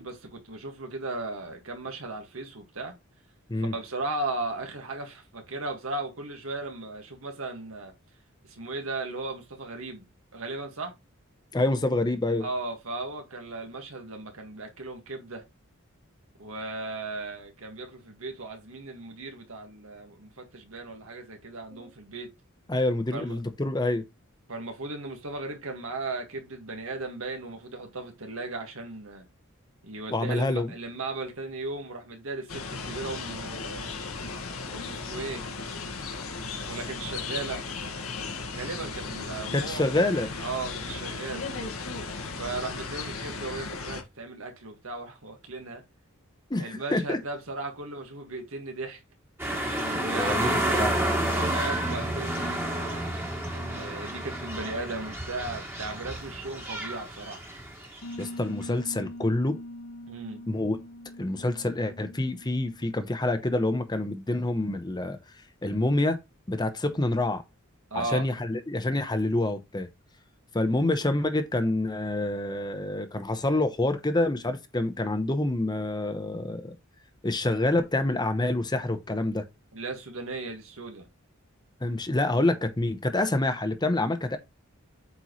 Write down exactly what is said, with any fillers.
بس كنت بشوف له كده كام مشهد على الفيس وبتاع. امم فبصراحة آخر حاجة فاكرها بصراحة، وكل شوية لما أشوف مثلا اسمه إيه ده اللي هو مصطفى غريب غالبا صح؟ ايوه مصطفى غريب، ايوه. اه فهو كان المشهد لما كان بياكلهم كبده، وكان بياكل في البيت وعازمين المدير بتاع المفتش بان ولا حاجه زي كده عندهم في البيت. ايوه المدير فالم- الدكتور، ايوه. فالمفروض ان مصطفى غريب كان معاه كبده بني ادم باين، ومفروض يحطها في التلاجة عشان يوديها وعملها للم- لهم. للمعمل تاني يوم، وراح مديها للست الكبيره ام ام اسمه ايه، ولا كانت شغاله؟ غالبا كانت كانت امها. شغاله. اه كانت شغاله. غالبا الشيف. فراح مديهم الكبده وهي فاكراها بتعمل اكل وبتاع، وراحوا واكلينها. المشهد ده بصراحة كل ما اشوفه بيقتلني ضحك. وبيغنوا له بصراحه. فاهم بقى آه، دي كانت من بني آدم وبتاع، تعبيرات وشهم فظيعة بصراحة. يا اسطى المسلسل كله امم موت. المسلسل يعني في في في كان في حلقه كده اللي هم كانوا مدينهم ال- الموميا بتاعت سقن نرع عشان اه يحلل عشان يحللوها وبتاع. فالمهم هشام ماجد كان آه، كان حصل له حوار كده، مش عارف، كان كان عندهم آه، الشغاله بتعمل اعمال وسحر والكلام ده. اللي هي السودانية دي السودة. مش لا هقول لك كانت مين، كانت آية سماحه اللي بتعمل اعمال، كانت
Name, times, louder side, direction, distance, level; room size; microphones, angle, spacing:
voice 1, 0.0-2.9 3.7-7.9 8.5-10.1 10.3-10.9 12.4-15.4 16.4-22.3 23.1-23.4 24.5-29.2 29.8-33.9 34.7-35.4 36.7-37.6 38.2-38.3 38.5-39.9 40.4-41.5 42.4-45.8 46.6-49.0 50.0-50.6 51.3-53.2 53.5-57.4 60.1-60.4 67.9-68.3 79.7-81.1, right 2 dB, 70° right, 1.8 m, -36 dB
voice 2, 11.5-12.5 21.7-21.9 22.7-24.0 30.1-30.7 39.5-40.3 46.5-47.2 50.2-50.9 58.2-59.6 60.5-60.8 61.2-65.2 65.6-66.2 66.5-67.4 67.9-69.9 70.5-76.7 77.2-79.4 81.8-84.4, left 2 dB, 20° left, 0.9 m, -27 dB
sound 1, 32.5-44.0, left 4 dB, 85° left, 1.7 m, -36 dB
sound 2, 49.4-58.2 58.6-58.7, right 1 dB, 10° right, 1.7 m, -30 dB
sound 3, 58.0-63.6, left 1 dB, 65° left, 1.2 m, -43 dB
8.1 x 4.5 x 3.1 m
head